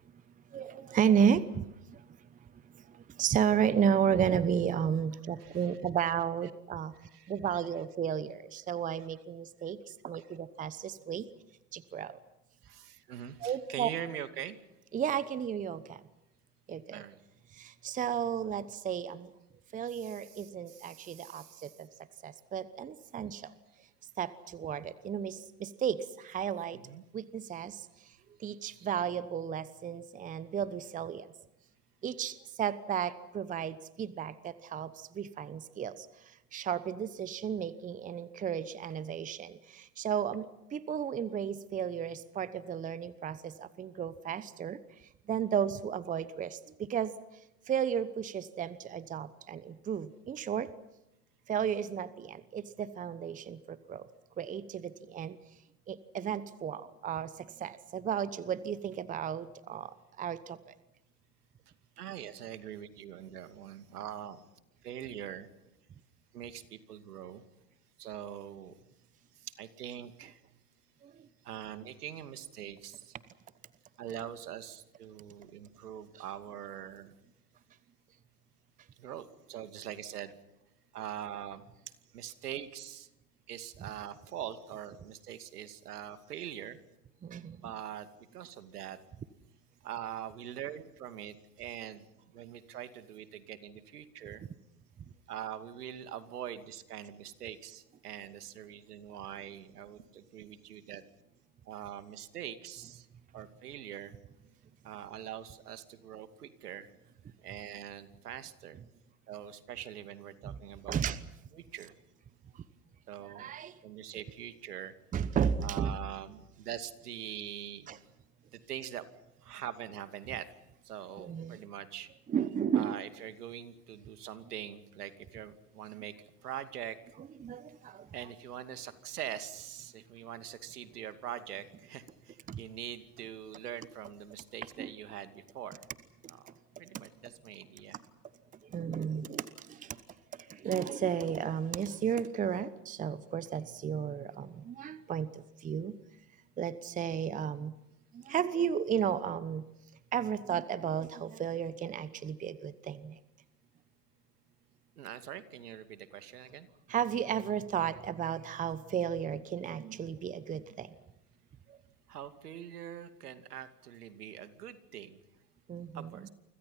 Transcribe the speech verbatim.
Hi, Nick. So right now we're gonna be um, talking about uh, the value of failure. So why making mistakes might be the fastest way to grow. hmm Can you hear me okay? Yeah, I can hear you. Okay, you're All good. right. So let's say um, failure isn't actually the opposite of success, but an essential step toward it. You know, mis- mistakes highlight Mhm. weaknesses, teach valuable lessons, and build resilience. Each setback provides feedback that helps refine skills, sharpen decision making, and encourage innovation. So, um, people who embrace failure as part of the learning process often grow faster than those who avoid risks because failure pushes them to adopt and improve. In short, failure is not the end, it's the foundation for growth, creativity, and e- eventful uh, success. About you, what do you think about uh, our topic? Ah, yes, I agree with you on that one. Uh, failure makes people grow. So I think uh, making mistakes allows us to improve our growth. So just like I said, um, mistakes is a fault or mistakes is a failure, but because of that, uh, we learn from it, and when we try to do it again in the future, uh, we will avoid this kind of mistakes. And that's the reason why I would agree with you that uh, mistakes or failure uh, allows us to grow quicker and faster. So especially when we're talking about future. So when you say future, um, that's the the things that haven't happened yet. So pretty much, uh, if you're going to do something, like if you want to make a project, and if you want to success, if you want to succeed to your project, you need to learn from the mistakes that you had before. So pretty much that's my idea. Mhm. Let's say, um, yes, you're correct. So, of course, that's your um, point of view. Let's say, um, have you, you know, um, ever thought about how failure can actually be a good thing, Nick? No, I'm sorry, can you repeat the question again? Have you ever thought about how failure can actually be a good thing? How failure can actually be a good thing. Of Mm-hmm. course.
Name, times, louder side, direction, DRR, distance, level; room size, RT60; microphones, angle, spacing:
voice 1, 0.5-2.1 2.7-6.9 7.3-11.2 11.7-12.2 13.4-13.9 14.9-16.0 16.7-17.0 17.5-19.3 19.7-21.9 22.2-23.5 24.2-26.8 27.1-28.1 28.4-31.3 32.0-47.1 47.7-50.7 51.5-54.1 54.4-55.4 55.9-60.7 71.0-71.2 87.2-87.6 110.4-110.5 110.9-111.2 112.5-112.6 113.3-113.8 115.1-116.0 117.9-118.0 121.2-121.6 122.3-122.9 127.4-128.1 132.5-132.6 134.8-134.9 137.9-138.0 138.6-140.0 140.3-145.9 146.6-147.7 148.1-149.6 150.1-153.2 156.9-160.9 161.7-161.8 165.7-166.1, right 8 dB, 15° right, 16 dB, 1.0 m, -33 dB
voice 2, 5.4-5.7 6.9-7.3 10.2-10.4 12.6-14.6 16.9-17.2 19.9-21.8 26.7-27.0 28.8-28.9 62.0-64.4 64.8-65.5 66.3-67.4 68.0-68.8 69.3-70.4 71.4-73.2 74.0-77.1 79.0-80.3 80.9-81.7 82.1-83.1 83.5-86.8 87.6-88.1 88.3-89.0 89.8-94.5 95.3-101.0 101.7-103.1 103.3-104.1 104.8-106.9 107.4-108.8 109.3-111.0 111.5-112.0 113.1-113.5 113.8-114.9 115.6-117.9 118.5-119.1 119.4-120.5 120.8-122.1 122.8-127.2 128.1-135.8 136.3-138.0 155.0-156.7 162.1-165.2 165.9-166.3, right 10 dB, 70° right, 11 dB, 2.5 m, -43 dB
29.5 x 25.5 x 5.7 m, 0.89 s
hypercardioid pair, 105°, 48 cm